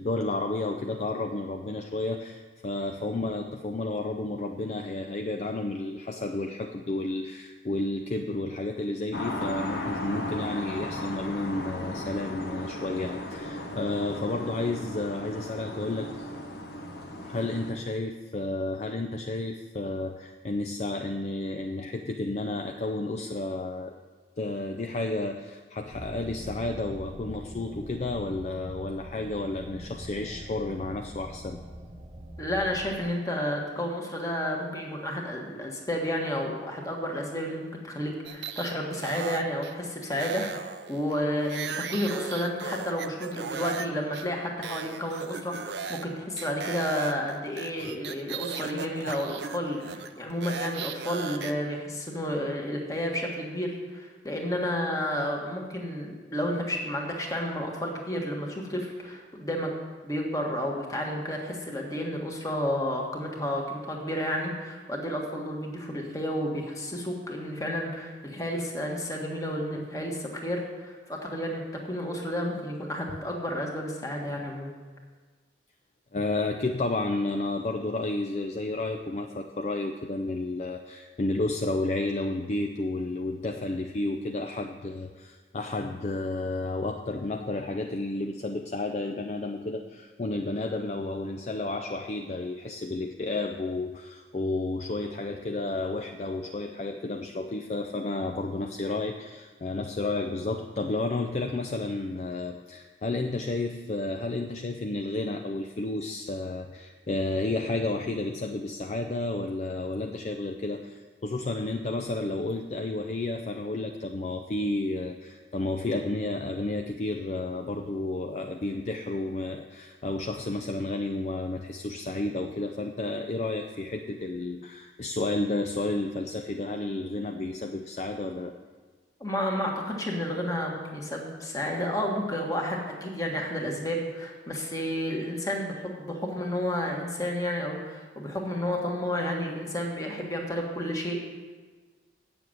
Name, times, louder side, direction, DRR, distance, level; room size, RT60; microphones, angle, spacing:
voice 1, 0.0-16.3 17.2-24.0 24.4-31.6 76.1-128.5, left 2 dB, 40° left, 5 dB, 0.4 m, -31 dB
sound 1, 9.1-17.7, left 1 dB, 60° left, 1.1 m, -36 dB
sound 2, 25.9-33.0, equal, 30° right, 0.6 m, -43 dB
voice 2, 32.4-59.7 60.0-71.6 71.9-74.7 129.2-141.3, equal, 20° left, 0 dB, 1.5 m, -31 dB
sound 3, 38.3-39.7 40.1-43.9 44.1-44.3 44.6-46.1 46.4-51.5, right 6 dB, 70° right, 0.6 m, -37 dB
8.4 x 7.1 x 7.7 m, 1.4 s
head